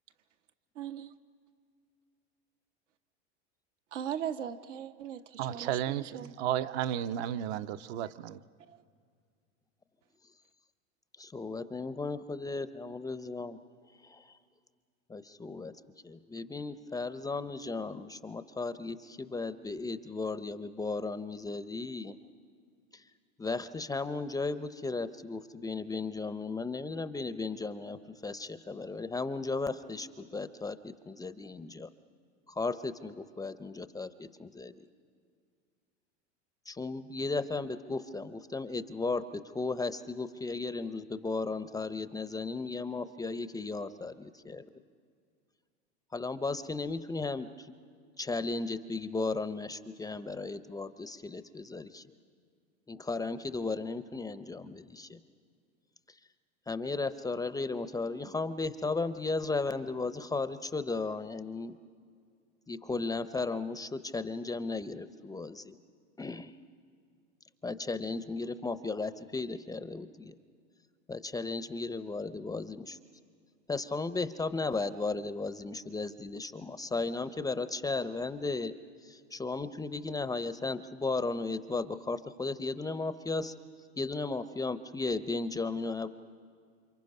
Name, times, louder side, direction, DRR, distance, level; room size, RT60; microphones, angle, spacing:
voice 1, 0.8-1.1 3.9-6.4 7.9-8.1 8.7-8.8, right 9 dB, 85° right, 7 dB, 1.1 m, -39 dB
voice 2, 5.4-8.4, right 11 dB, 65° right, 11 dB, 0.8 m, -33 dB
voice 3, 11.2-13.6 14.0-14.4 15.1-15.7 16.0-22.1 22.9-23.0 23.4-31.9 32.5-34.9 36.7-44.6 46.1-47.7 48.2-52.1 52.9-55.2 56.7-61.8 62.7-65.8 66.2-66.5 67.6-70.3 71.1-73.0 73.7-78.7 79.0-83.6 84.0-86.1, left 3 dB, 10° left, 12 dB, 0.5 m, -35 dB
28.5 x 26.0 x 5.4 m, 2.1 s
hypercardioid pair, 110°, 35 cm